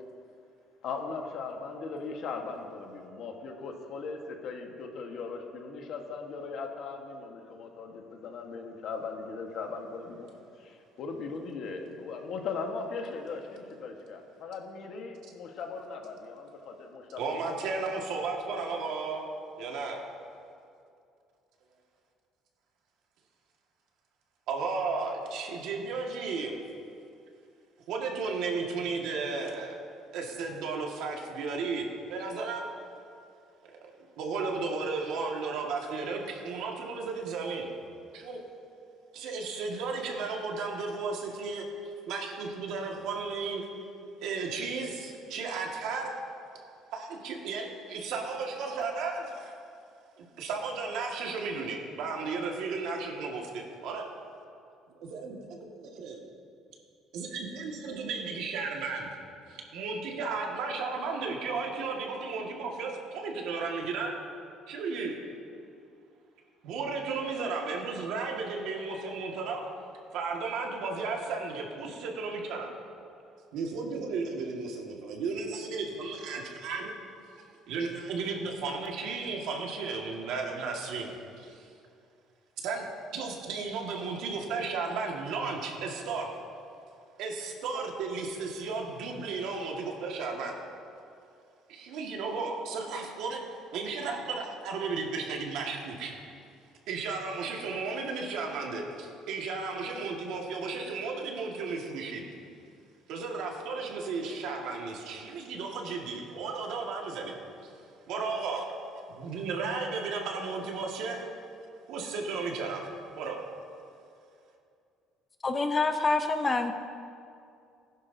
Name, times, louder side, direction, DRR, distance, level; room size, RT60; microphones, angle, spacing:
voice 1, 0.8-10.3 10.6-17.8 18.5-18.7, left 4 dB, 55° left, 3 dB, 1.3 m, -39 dB
voice 2, 17.2-19.3 19.6-20.0 24.5-26.6 27.9-29.8 30.1-32.7 33.6-33.8 34.2-37.7 38.1-38.4 39.1-41.6 42.1-43.7 44.2-46.1 46.9-49.6 50.2-54.1 55.0-56.2 57.1-59.1 59.5-64.2 64.7-65.2 66.6-69.6 70.1-72.7 73.5-76.9 77.7-81.1 81.4-81.7 82.6-82.8 83.1-86.3 87.2-90.5 91.7-93.4 93.7-96.1 96.9-102.2 103.1-107.4 108.1-108.7 109.2-111.2 111.9-112.9 113.2-113.4, right 4 dB, 70° right, 0 dB, 1.7 m, -34 dB
voice 3, 115.4-116.7, left 3 dB, 20° left, 7 dB, 0.5 m, -26 dB
18.0 x 11.0 x 2.7 m, 2.5 s
cardioid pair, 145°, 0 cm